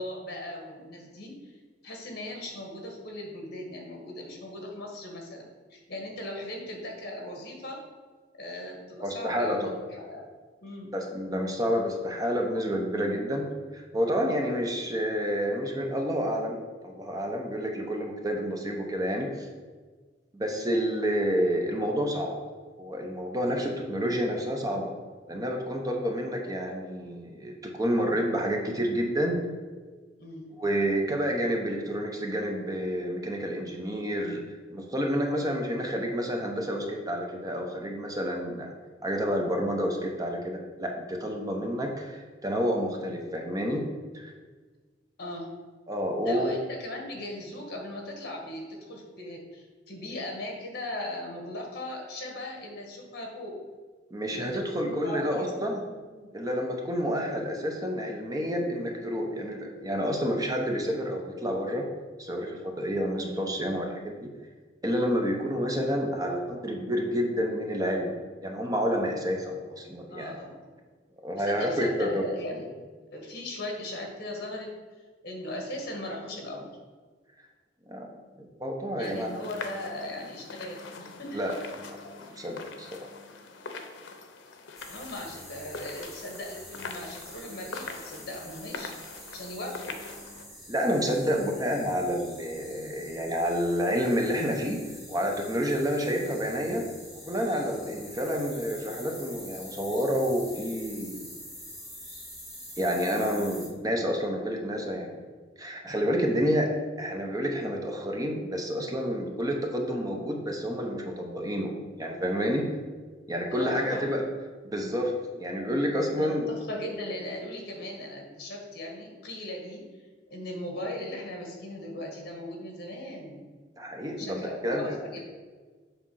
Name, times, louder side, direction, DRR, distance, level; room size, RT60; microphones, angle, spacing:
voice 1, 0.0-1.5 1.8-7.8 8.3-10.2 10.6-10.9 30.2-30.5 45.2-45.5 46.2-53.6 54.3-56.3 70.1-70.7 71.3-72.6 73.1-74.7 75.2-76.7 79.0-81.5 82.0-82.1 84.9-89.0 89.3-90.0 91.2-91.6 113.5-114.2 116.2-119.9 120.3-123.4 124.2-125.2, left 1 dB, 55° left, 1 dB, 1.7 m, -38 dB
voice 2, 9.0-9.7 10.9-16.6 16.8-19.5 20.3-22.4 22.8-24.9 25.3-29.4 30.6-34.4 34.7-38.7 39.0-44.3 45.9-46.5 54.1-55.8 56.3-61.9 62.2-64.3 64.8-70.3 71.2-72.2 77.9-78.1 78.4-79.3 81.3-83.1 90.7-94.8 95.1-96.9 97.1-101.3 102.8-105.2 105.6-112.7 113.3-114.2 114.6-116.5 123.8-125.2, equal, 20° right, 1 dB, 0.8 m, -29 dB
sound 1, 79.0-90.4, left 4 dB, 85° left, 0.7 m, -43 dB
sound 2, 84.8-103.7, equal, ahead, 2.0 m, -46 dB
7.5 x 3.4 x 5.6 m, 1.4 s
head